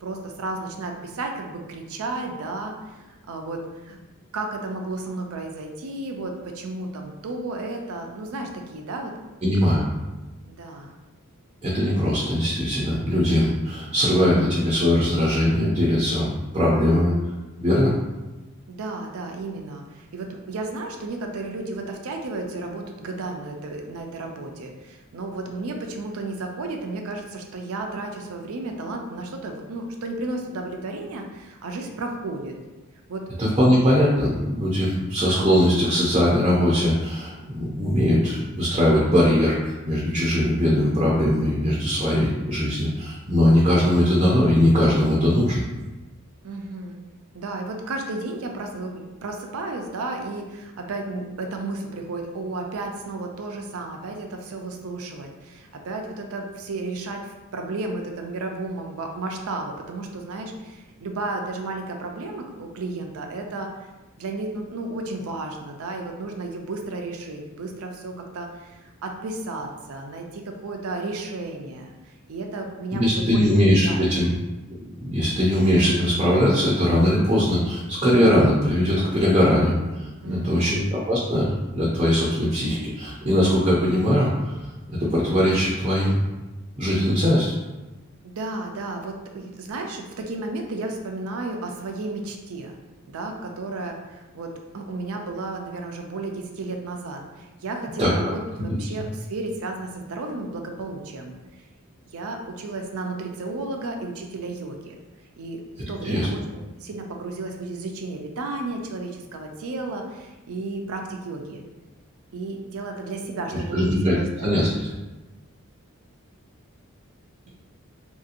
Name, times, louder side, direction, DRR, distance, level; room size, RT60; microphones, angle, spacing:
voice 1, 0.0-4.0 4.3-9.1 9.6-9.7 10.5-11.0 18.7-32.6 33.1-33.2 46.4-47.0 47.3-63.9 64.2-71.9 72.3-73.5 73.8-74.1 80.2-80.8 88.2-92.7 93.1-101.3 102.1-105.0 105.4-105.6 105.9-111.6 112.3-113.9 114.1-114.8, right 2 dB, 75° right, 2 dB, 0.5 m, -33 dB
voice 2, 9.4-9.9 11.6-17.1 17.6-17.9 33.4-45.6 72.9-74.3 74.7-84.5 84.9-86.2 86.8-87.5 98.0-98.1 98.7-98.8 106.0-106.3 113.7-114.1 114.4-114.9, equal, 25° right, -7 dB, 0.5 m, -20 dB
3.1 x 2.7 x 2.5 m, 1.1 s
head